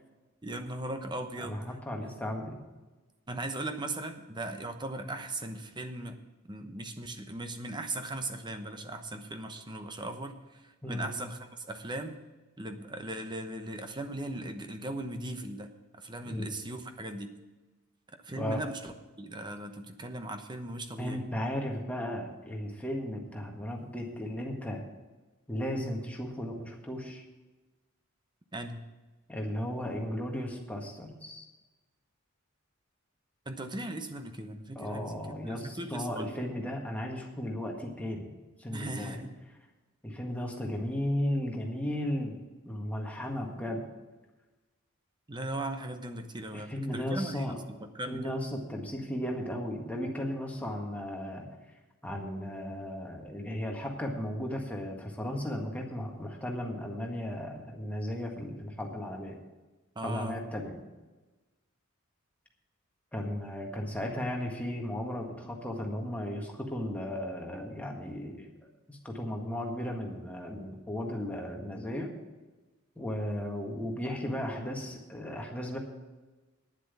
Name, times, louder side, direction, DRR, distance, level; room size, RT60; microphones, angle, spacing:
voice 1, 0.4-1.8 3.3-6.2 6.5-12.2 12.6-17.3 18.2-21.2 28.5-28.8 33.5-35.2 35.4-36.3 38.7-39.4 45.3-47.6 47.9-48.4 60.0-60.4, right 1 dB, 20° right, 7 dB, 0.9 m, -38 dB
voice 2, 1.4-2.6 10.8-11.1 16.2-16.5 18.4-18.6 21.0-24.8 25.5-27.2 29.3-31.4 34.7-39.2 40.0-42.4 42.6-43.8 46.5-47.5 48.1-51.5 52.0-59.4 60.0-60.8 63.1-68.5 68.9-72.1 72.9-75.8, left 1 dB, 5° left, 0 dB, 1.6 m, -35 dB
10.0 x 7.6 x 8.2 m, 1.2 s
head